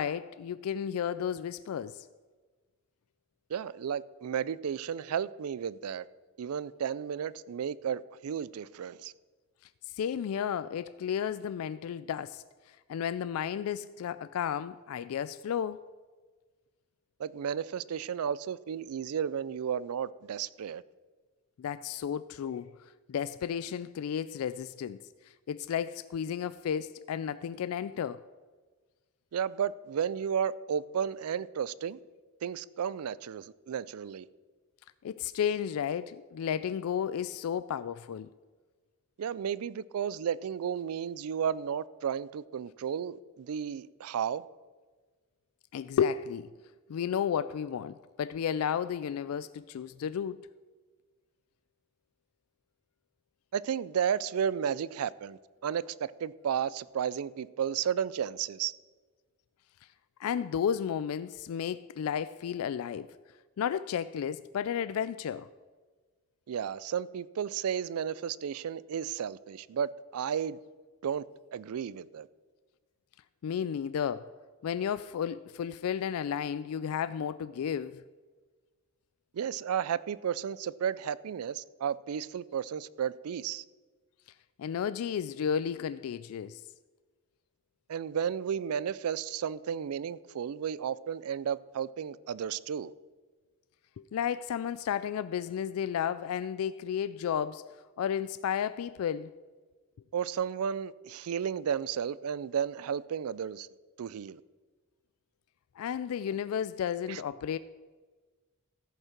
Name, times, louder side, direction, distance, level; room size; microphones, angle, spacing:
voice 1, 0.0-2.1 9.9-12.4 12.9-15.8 21.6-22.7 23.1-25.0 25.5-28.2 35.0-38.3 45.7-46.5 46.9-50.4 60.2-63.1 63.6-65.5 73.4-74.3 74.6-78.0 84.6-86.6 94.0-97.6 98.0-99.3 105.8-107.6, left 8 dB, 80° left, 0.3 m, -33 dB
voice 2, 3.5-6.0 6.4-9.1 17.2-20.8 29.3-32.0 32.4-34.3 39.2-44.4 53.5-58.7 66.5-70.6 71.0-71.2 71.5-72.3 79.3-83.6 87.9-92.9 100.1-103.7 104.0-104.4 107.1-107.2, right 8 dB, 85° right, 0.4 m, -33 dB
14.5 x 5.5 x 5.8 m
head